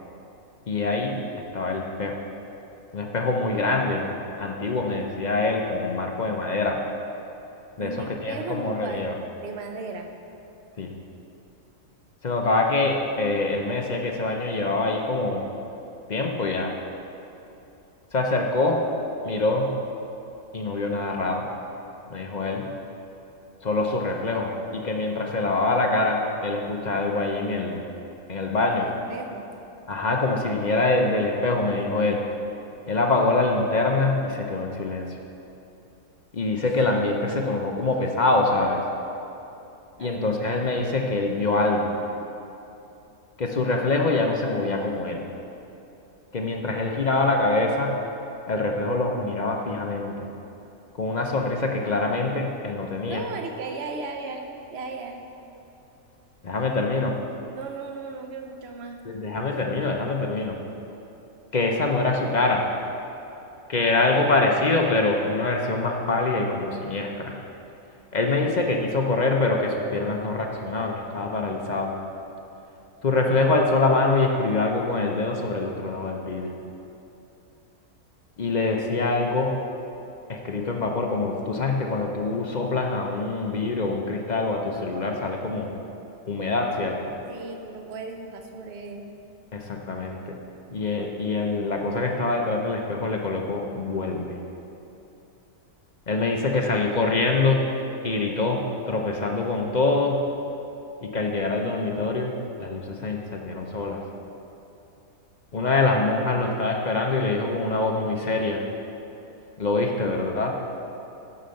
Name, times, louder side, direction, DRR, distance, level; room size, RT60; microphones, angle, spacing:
voice 1, 0.7-1.2 1.5-2.2 2.9-4.1 4.4-6.8 7.8-8.0 8.2-9.2 10.8-10.9 12.2-15.4 16.1-16.7 18.1-18.8 19.2-19.7 20.5-21.5 22.1-22.7 23.6-27.8 28.3-28.9 29.9-32.2 32.9-35.1 36.3-38.8 40.0-41.9 43.4-45.2 46.3-48.0 48.5-50.3 51.0-53.2 56.4-57.2 59.0-60.6 61.5-62.6 63.7-67.4 68.1-71.9 73.0-76.5 78.4-79.6 80.3-85.8 86.3-87.1 89.5-90.4 90.7-94.4 96.1-97.6 98.0-100.2 101.0-102.3 102.6-104.0 105.5-108.6 109.6-110.5, left 3 dB, 45° left, 1 dB, 0.6 m, -24 dB
voice 2, 7.8-10.1 28.6-29.5 40.0-40.5 53.0-54.4 54.7-55.2 57.5-59.0 87.3-89.1, right 3 dB, 50° right, 4 dB, 1.0 m, -36 dB
11.0 x 5.1 x 6.5 m, 2.8 s
omnidirectional pair, 1.6 m